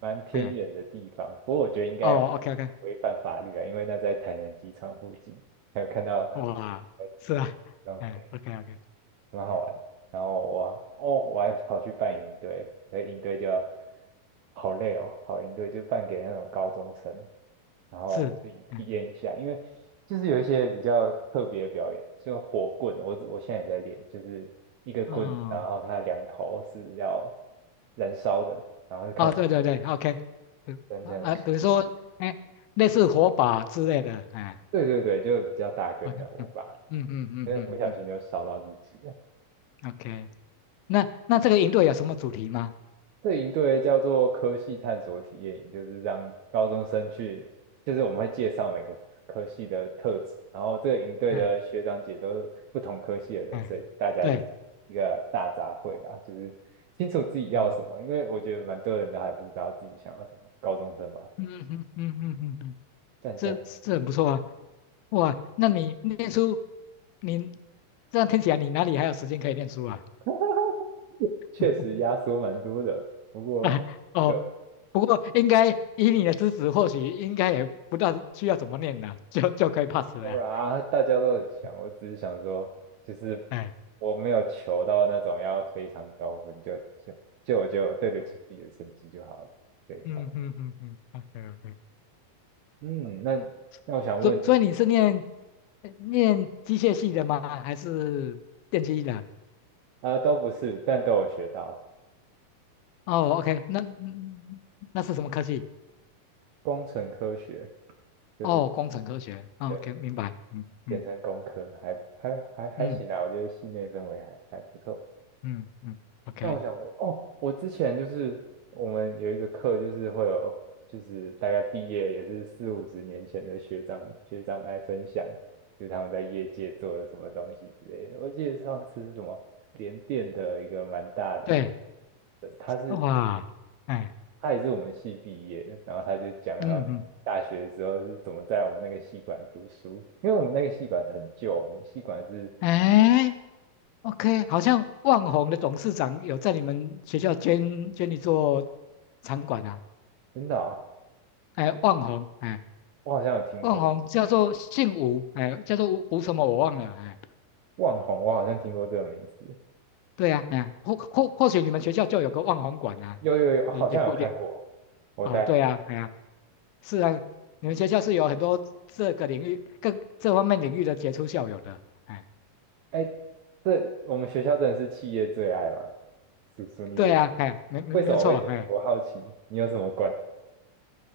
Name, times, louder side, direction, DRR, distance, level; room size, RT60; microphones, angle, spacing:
voice 1, 0.0-2.2 2.8-5.4 5.8-6.4 7.0-7.1 7.9-8.3 9.3-9.7 10.1-12.7 12.9-13.7 14.6-17.2 17.9-18.3 18.8-19.6 20.1-24.5 24.9-27.3 28.0-28.6 28.9-29.3 30.9-31.3 34.7-36.7 37.5-38.7 39.0-39.1 43.2-47.4 47.9-49.0 49.3-50.2 50.5-52.5 52.7-54.4 54.9-56.5 57.0-60.3 60.6-61.3 63.2-63.6 70.3-70.7 71.2-71.3 71.5-73.0 73.3-73.8 74.3-74.4 80.2-82.7 83.1-83.4 84.0-86.8 87.5-88.2 88.5-89.5 89.9-90.0 92.8-93.5 93.9-94.4 100.0-101.8 106.7-107.7 108.4-108.6 109.7-109.9 110.9-115.0 116.4-118.4 118.7-120.5 120.9-125.4 125.8-127.6 127.9-129.4 129.8-131.6 132.4-133.0 134.4-136.8 137.3-142.5 150.4-150.8 153.1-153.8 157.8-159.3 163.2-164.6 165.2-165.5 172.9-173.1 173.7-175.9 176.6-177.1 177.9-180.1, right 6 dB, 75° right, 5 dB, 1.7 m, -29 dB
voice 2, 2.0-2.7 6.4-6.8 7.2-7.5 8.0-8.2 8.5-8.8 18.1-18.3 18.7-18.8 25.1-25.6 29.2-30.2 30.7-30.8 31.1-31.9 32.2-32.4 32.8-34.6 36.9-37.7 39.8-40.3 40.9-42.7 51.3-51.4 53.5-53.7 54.2-54.4 57.6-57.7 61.4-62.7 63.4-63.6 63.8-64.4 65.1-66.6 67.2-67.6 68.1-70.0 73.6-73.8 74.2-74.4 74.9-80.4 83.5-83.7 90.0-91.7 94.2-95.2 95.8-98.4 98.7-99.2 103.1-104.6 104.9-105.6 108.4-111.0 112.8-113.0 115.4-116.0 116.4-116.6 131.5-131.7 132.9-133.4 133.9-134.1 136.6-137.0 142.6-143.3 144.0-148.6 149.2-149.8 151.6-152.6 153.6-157.2 160.2-163.2 163.7-164.3 165.3-166.1 166.8-167.2 167.6-168.6 169.0-171.8 172.1-172.2 177.0-178.6, left 12 dB, 90° left, 13 dB, 2.4 m, -26 dB
13.5 x 9.2 x 5.0 m, 1.0 s
omnidirectional pair, 4.1 m